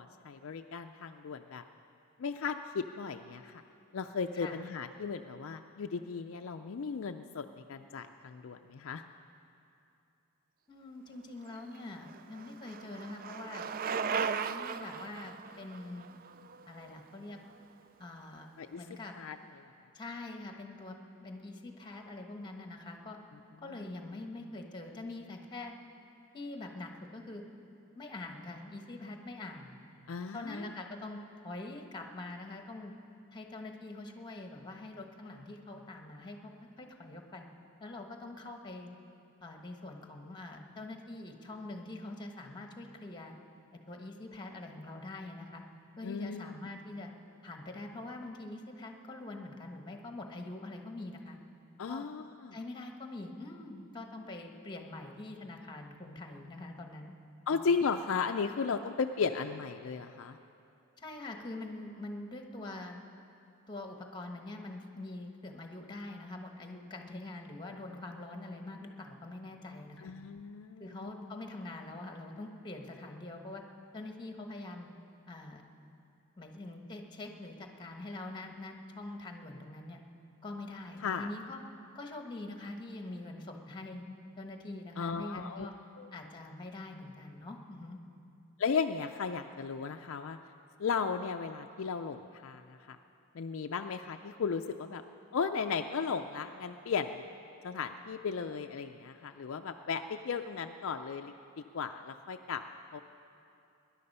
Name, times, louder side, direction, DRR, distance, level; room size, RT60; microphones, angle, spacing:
voice 1, 0.0-1.6 2.2-3.6 3.9-9.0 18.6-18.8 19.2-19.7 23.7-23.9 30.1-30.7 46.0-46.5 51.8-52.6 57.5-60.4 70.0-71.1 81.0-81.3 85.0-85.7 86.0-86.1 88.6-90.4 90.8-93.0 93.3-95.0 95.3-97.2 97.6-102.6 102.9-103.0, left 5 dB, 60° left, 6 dB, 0.4 m, -35 dB
voice 2, 10.7-13.6 14.1-16.1 16.7-17.4 18.0-18.5 18.8-19.1 19.9-20.9 21.2-23.2 23.6-25.7 26.3-27.4 27.9-29.7 30.3-32.9 33.3-37.4 37.8-38.9 39.4-43.3 43.9-45.6 46.0-47.1 47.4-51.4 51.9-52.0 52.5-57.1 57.5-57.6 61.0-63.0 63.7-70.1 70.8-73.6 73.9-74.9 75.3-75.6 76.4-80.0 80.4-81.6 81.9-84.0 84.4-85.7 86.1-88.0, left 2 dB, 20° left, 3 dB, 1.2 m, -44 dB
Bicycle, 11.6-17.5, right 6 dB, 40° right, 0.3 m, -37 dB
20.5 x 10.5 x 5.5 m, 2.7 s
head